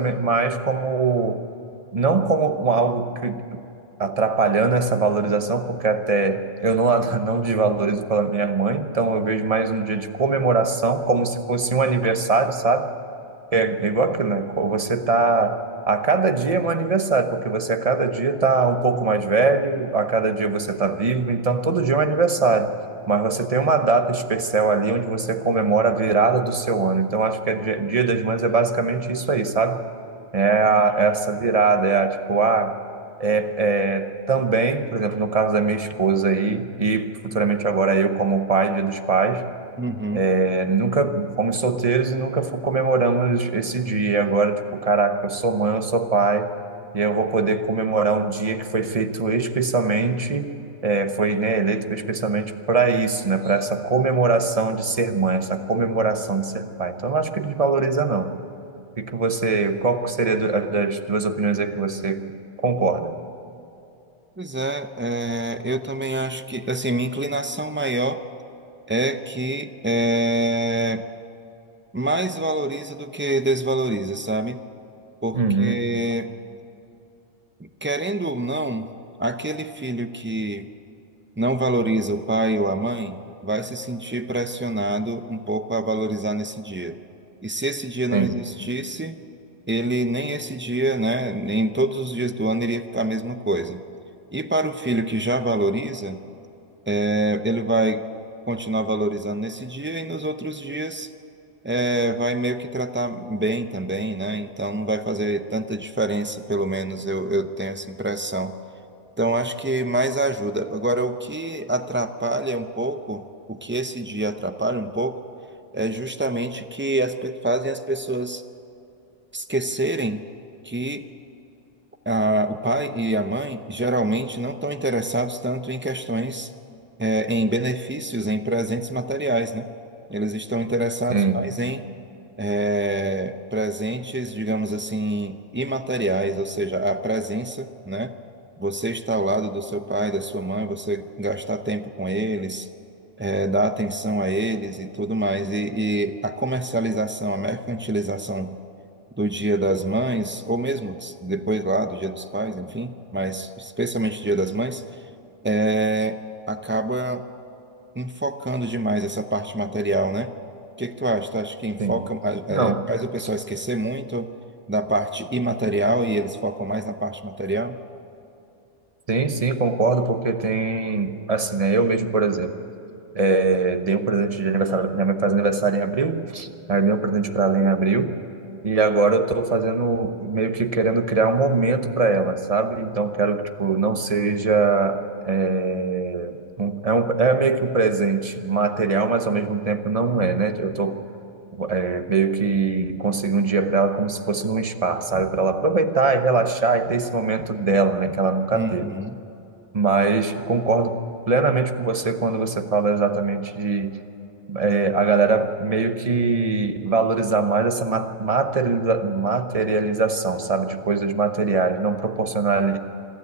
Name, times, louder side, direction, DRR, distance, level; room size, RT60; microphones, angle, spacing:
voice 1, 0.0-1.4 1.9-3.6 4.0-12.9 13.5-15.6 15.9-22.7 23.1-29.8 30.3-32.8 33.2-39.4 40.1-46.5 46.9-50.5 50.8-58.4 59.0-62.3 62.6-63.1 75.3-75.8 88.1-88.4 131.1-131.5 161.8-162.0 162.5-162.8 169.1-172.5 173.1-178.1 178.6-191.0 191.6-198.9 199.7-201.0 201.3-203.9 204.5-212.8, right 4 dB, 30° right, 8 dB, 0.9 m, -21 dB
voice 2, 39.8-40.2 64.4-68.2 68.9-71.0 71.9-74.6 75.2-76.3 77.6-78.9 79.2-80.7 81.4-87.0 87.4-89.2 89.7-93.8 94.3-96.2 96.9-98.0 98.5-101.1 101.6-108.5 109.2-113.2 113.5-115.2 115.7-118.4 119.3-120.2 120.6-121.1 122.1-126.5 127.0-129.7 130.1-131.8 132.4-138.1 138.6-142.7 143.2-148.6 149.2-154.8 155.4-156.2 156.5-157.2 158.0-160.3 160.8-164.3 164.7-167.8 171.1-171.2 198.5-199.2, right 1 dB, 15° right, 8 dB, 0.4 m, -25 dB
26.0 x 12.5 x 8.2 m, 2.8 s
omnidirectional pair, 1.3 m